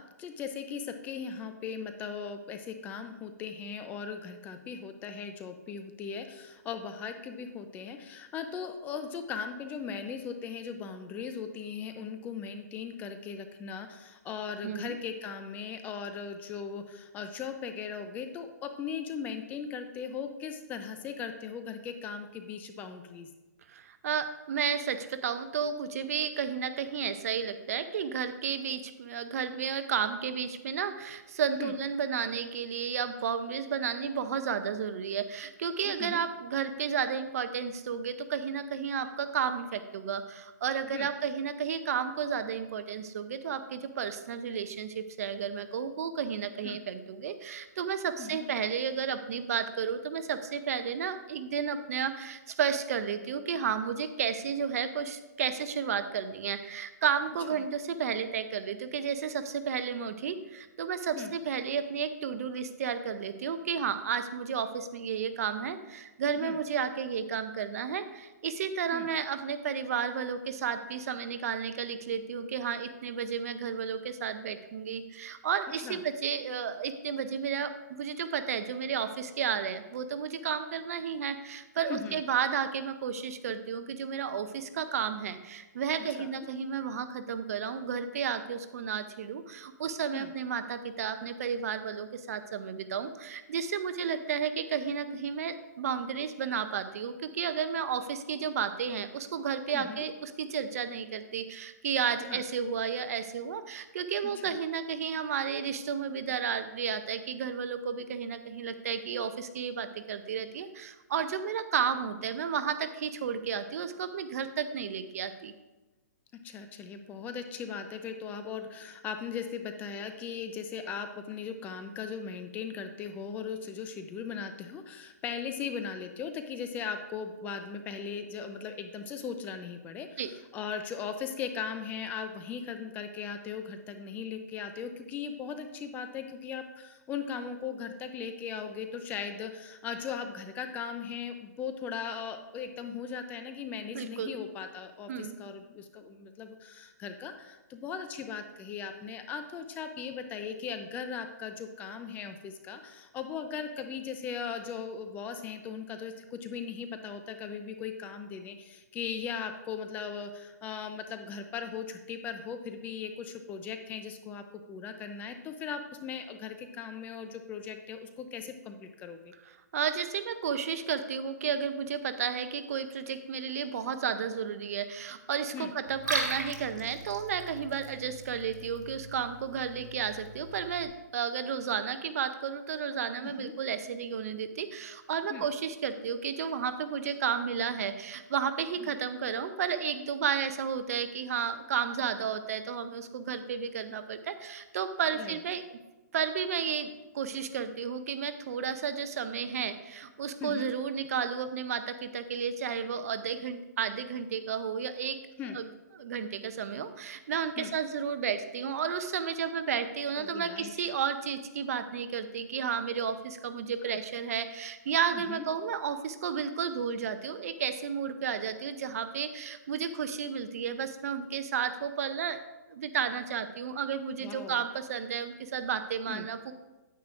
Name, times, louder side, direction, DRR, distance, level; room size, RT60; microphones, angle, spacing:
voice 1, 0.0-23.3 31.6-31.7 35.8-36.2 40.9-41.1 46.6-46.8 48.2-48.5 61.1-61.3 66.3-66.6 68.9-69.1 75.8-76.0 81.9-82.2 86.2-86.5 90.1-90.3 99.7-100.0 102.3-102.4 104.3-104.6 116.4-169.3 175.5-175.7 183.2-183.5 185.3-185.4 188.8-188.9 195.1-195.4 200.4-200.7 205.4-205.6 207.6-207.7 210.2-210.9 213.8-214.0 215.1-215.4 224.2-224.6 226.1-226.3, left 6 dB, 20° left, 7 dB, 0.6 m, -38 dB
voice 2, 14.6-15.0 23.7-115.5 130.2-130.3 143.9-144.4 145.1-145.4 169.7-195.6 196.1-196.9 197.1-205.2 205.5-222.4 222.7-226.5, right 7 dB, 60° right, 10 dB, 0.6 m, -32 dB
Liquid, 175.9-180.9, right 3 dB, 85° right, 2.0 m, -38 dB
9.3 x 9.0 x 2.5 m, 1.1 s
hypercardioid pair, 140°, 9 cm